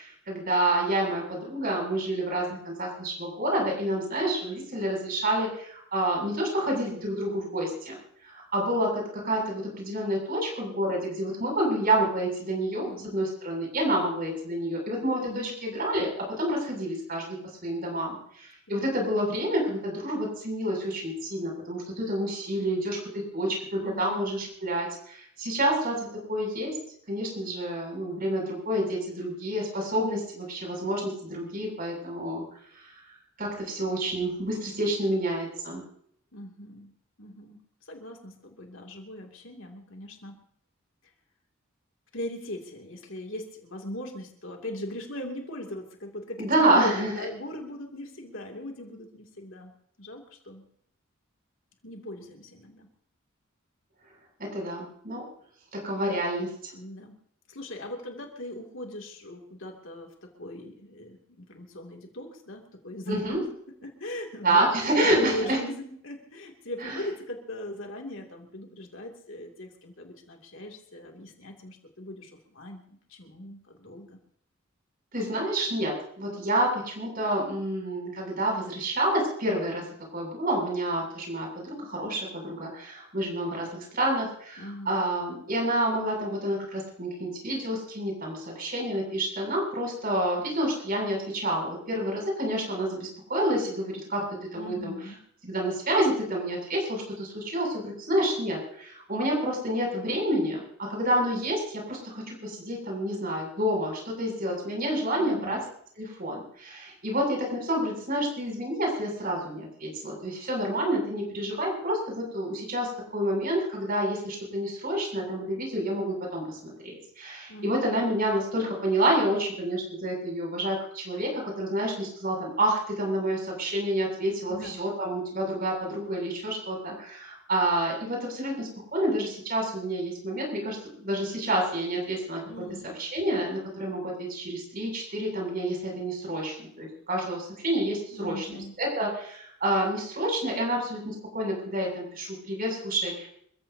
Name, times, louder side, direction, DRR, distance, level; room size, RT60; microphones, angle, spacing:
voice 1, 0.0-8.0 8.2-12.9 13.1-17.4 17.6-26.8 27.1-32.4 32.7-35.8 46.4-47.1 54.4-55.2 55.7-56.5 63.1-63.4 64.4-65.6 66.8-67.0 75.1-79.9 80.1-94.9 95.4-105.6 106.0-132.4 132.8-143.3, right 1 dB, 40° right, 0 dB, 7.5 m, -29 dB
voice 2, 12.8-13.2 15.2-15.5 23.8-24.4 36.3-36.9 37.2-37.6 37.9-40.4 42.1-49.7 50.0-50.6 51.8-52.9 56.7-57.1 57.5-63.5 63.8-74.2 84.6-85.0 94.5-95.2 105.2-105.6 117.5-117.8 124.5-124.8 132.5-132.9 138.1-138.7, left 1 dB, 60° left, 2 dB, 2.7 m, -39 dB
27.5 x 15.5 x 2.8 m, 0.67 s
head